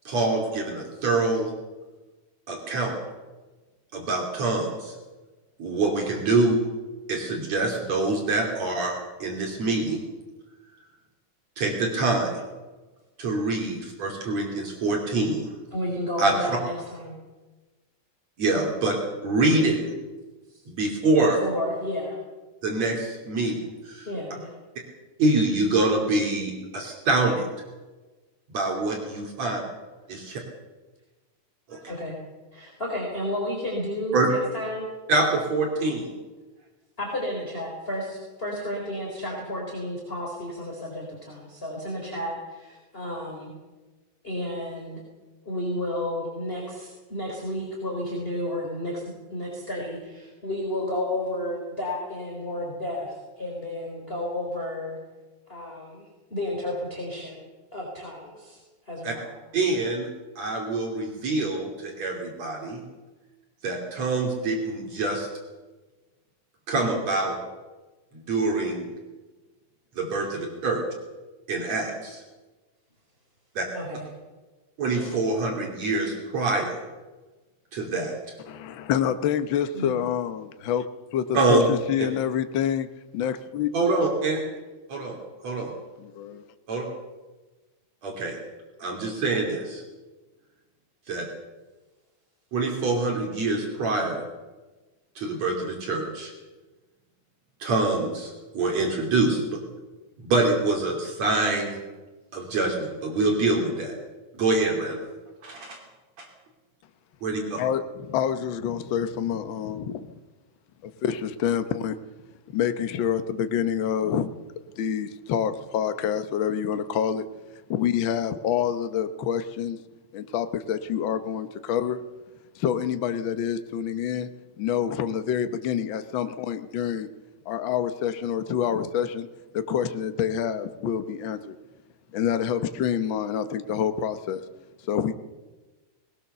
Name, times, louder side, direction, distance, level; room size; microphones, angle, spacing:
voice 1, 0.1-1.5 2.5-3.0 3.9-4.9 5.6-6.6 7.1-10.0 11.6-12.3 13.2-15.4 16.2-16.6 18.4-19.0 19.2-19.8 20.7-21.4 22.6-23.6 23.9-24.4 25.2-27.5 28.5-29.6 30.1-30.4 31.7-31.8 34.1-34.3 35.1-36.1 59.0-59.1 59.5-60.1 60.4-62.8 63.6-65.3 66.7-67.4 68.3-68.9 70.0-70.8 71.5-72.2 73.6-73.7 74.8-76.8 77.7-78.2 81.3-81.7 82.0-82.1 83.7-84.4 84.9-85.2 85.4-85.7 86.7-86.8 88.0-88.4 88.8-89.8 91.1-91.3 92.5-94.2 95.2-96.3 97.6-99.4 100.2-101.8 102.3-104.0 104.3-105.0 105.4-105.8 106.2-106.3 107.2-107.6, right 2 dB, 60° right, 4.1 m, -25 dB
voice 2, 15.7-17.1 21.2-22.2 24.1-24.6 31.9-32.1 32.5-34.9 37.0-43.5 44.2-45.0 45.4-55.0 55.5-56.0 56.3-57.4 57.7-58.6 58.9-59.3 73.7-74.0 79.7-80.0, left 1 dB, 20° left, 4.2 m, -32 dB
voice 3, 78.5-82.9 83.1-83.7 86.0-86.4 107.6-110.1 110.8-112.0 112.5-114.3 114.8-117.3 117.7-119.8 120.1-122.0 122.5-124.3 124.6-127.1 127.4-129.3 129.5-131.6 132.1-134.4 134.9-135.1, left 9 dB, 60° left, 1.3 m, -27 dB
20.5 x 19.5 x 6.8 m
omnidirectional pair, 3.4 m